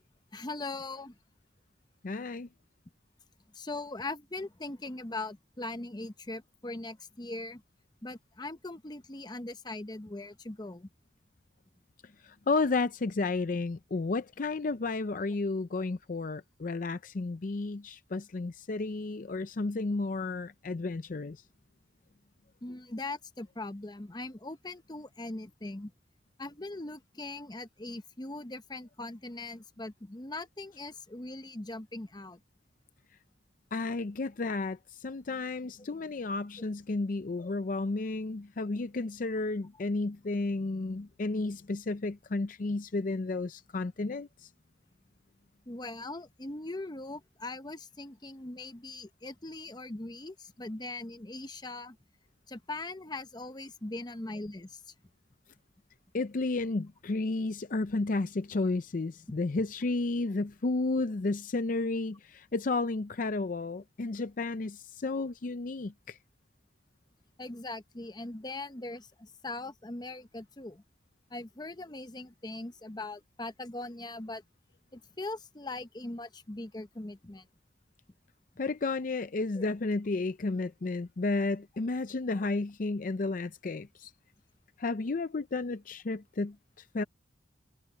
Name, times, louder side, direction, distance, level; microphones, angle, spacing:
voice 1, 0.3-1.1 3.5-7.6 8.0-10.9 22.6-25.9 26.4-32.4 45.7-52.0 52.5-54.8 59.3-59.4 67.4-70.8 71.3-74.4 74.9-77.4 79.5-79.6 80.6-80.7 82.3-82.4, left 2 dB, 25° left, 0.9 m, -40 dB
voice 2, 2.0-2.5 12.2-21.4 33.7-44.5 56.1-66.2 78.6-84.1 84.8-86.6 86.9-87.0, left 3 dB, 50° left, 0.5 m, -32 dB
head